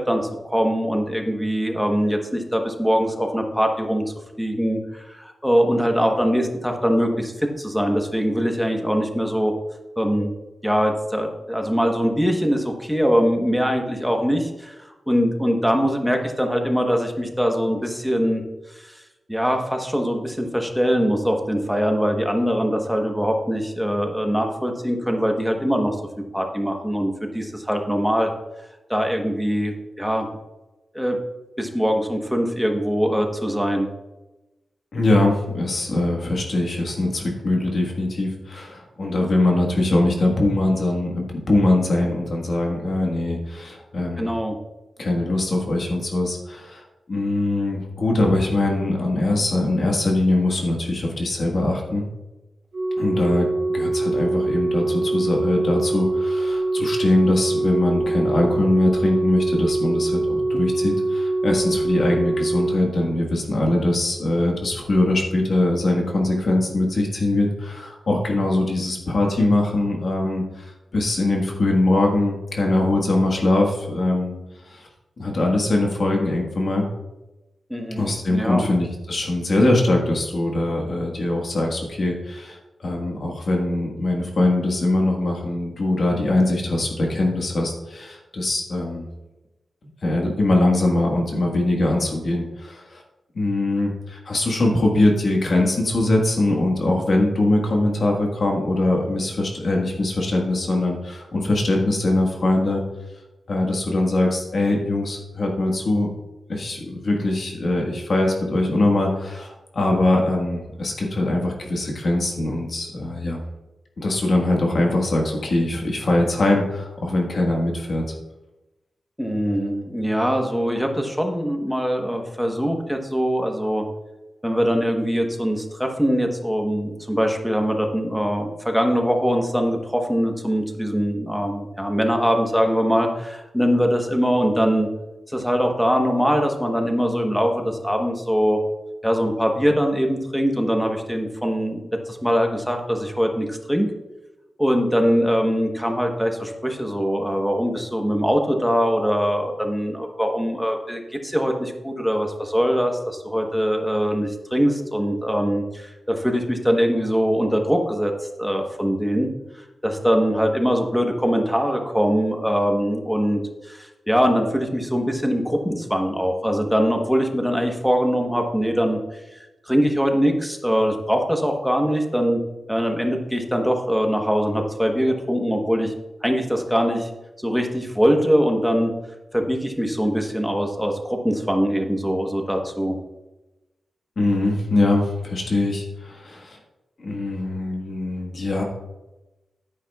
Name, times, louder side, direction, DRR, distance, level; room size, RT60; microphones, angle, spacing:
voice 1, 0.1-4.0 4.4-9.5 10.0-10.3 10.6-18.4 18.7-19.0 19.3-26.0 26.3-28.3 28.9-30.3 30.9-31.2 31.6-33.9 44.2-44.6 77.7-78.6 119.2-123.8 124.4-134.9 135.3-138.6 139.0-141.8 142.1-143.9 144.6-159.3 159.8-169.0 169.3-172.4 172.7-175.9 176.2-177.1 177.4-178.9 179.3-183.0, equal, ahead, 3 dB, 1.0 m, -22 dB
voice 2, 34.9-44.3 45.0-52.0 53.0-74.3 74.6-74.9 75.2-76.9 78.0-89.1 89.8-93.0 93.3-102.8 103.5-106.1 106.5-113.4 114.0-118.0 184.2-186.6 187.0-188.6, left 2 dB, 50° left, 0 dB, 1.5 m, -22 dB
Organ, 52.7-63.6 64.7-64.9, right 2 dB, 45° right, 0.9 m, -24 dB
10.5 x 9.6 x 2.3 m, 1.0 s
wide cardioid pair, 160°, 0 cm